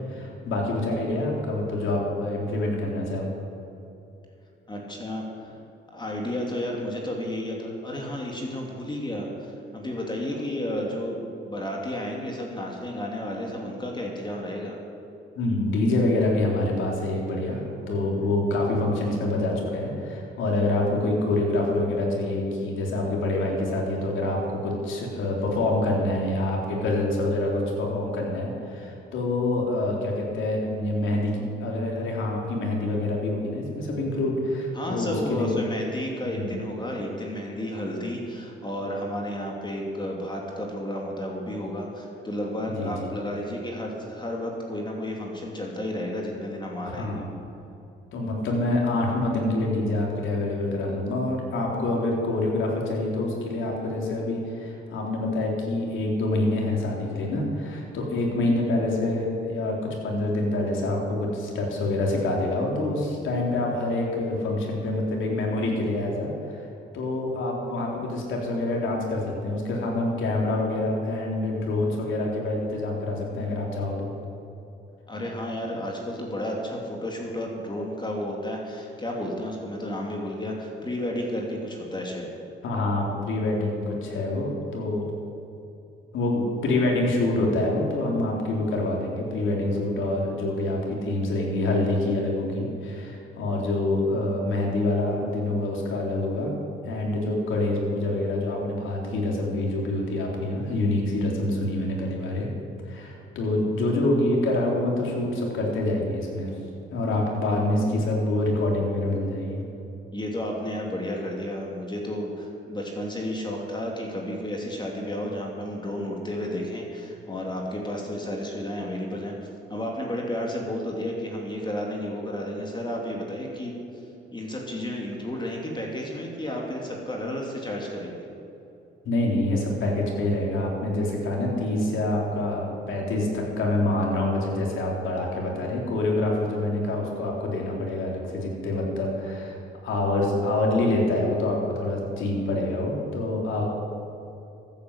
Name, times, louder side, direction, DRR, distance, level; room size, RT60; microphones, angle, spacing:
voice 1, 0.1-3.3 15.4-35.6 36.3-36.6 42.8-43.1 46.9-47.3 48.1-59.8 60.0-66.7 66.9-74.1 82.6-85.0 86.1-96.5 96.9-102.5 102.9-106.5 106.9-109.6 129.1-143.6, left 2 dB, 80° left, -1 dB, 3.6 m, -26 dB
voice 2, 4.7-5.6 5.9-11.2 11.5-14.8 34.7-47.2 75.1-82.3 110.1-119.3 119.7-123.7 124.3-128.3, left 1 dB, 25° left, -1 dB, 2.7 m, -32 dB
14.0 x 9.4 x 8.1 m, 2.8 s
cardioid pair, 90°, 20 cm